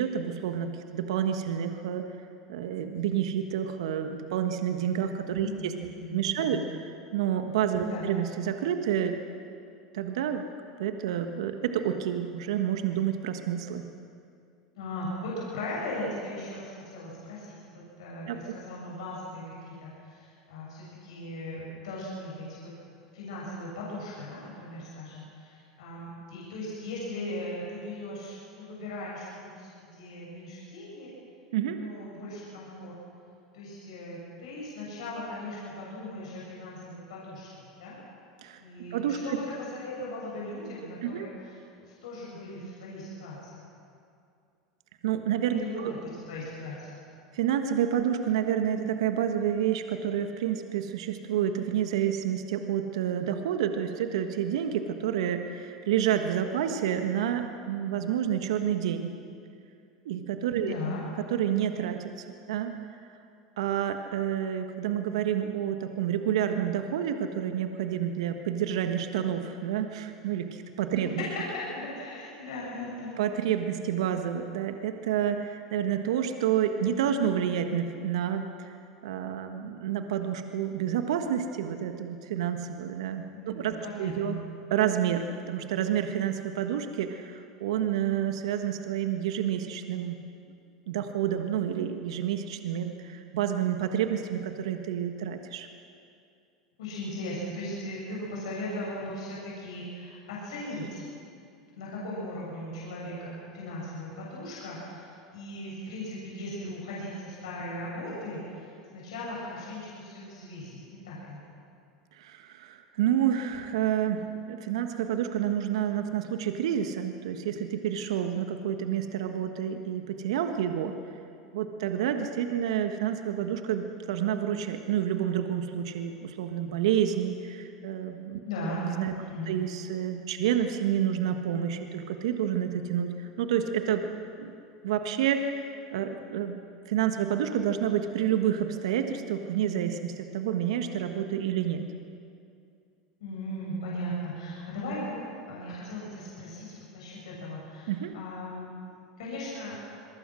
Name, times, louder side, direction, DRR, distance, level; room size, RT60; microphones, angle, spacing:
voice 1, 0.0-2.0 2.5-9.2 9.9-10.4 10.8-13.8 18.3-18.6 31.5-31.8 38.4-38.6 38.9-39.4 41.0-41.3 45.0-45.9 47.3-59.1 60.0-60.7 61.2-63.0 63.6-71.1 73.2-78.8 79.0-84.4 84.7-90.2 90.9-95.7 112.1-121.0 121.5-128.4 128.8-129.1 129.5-134.0 134.4-134.5 134.8-136.6 136.8-141.9 147.9-148.1, right 9 dB, 70° right, 6 dB, 1.4 m, -29 dB
voice 2, 5.4-6.1 6.5-6.6 7.8-8.0 14.8-22.7 23.1-31.1 31.7-32.9 33.5-38.0 38.6-41.5 41.8-43.6 45.5-46.9 60.6-61.0 71.5-73.1 83.3-84.4 96.8-101.0 101.8-111.4 128.4-128.8 129.1-129.5 143.2-145.1 145.5-148.8 149.2-149.8, left 1 dB, 75° left, -5 dB, 7.3 m, -38 dB
27.5 x 23.0 x 6.3 m, 2.4 s
hypercardioid pair, 85°, 3 cm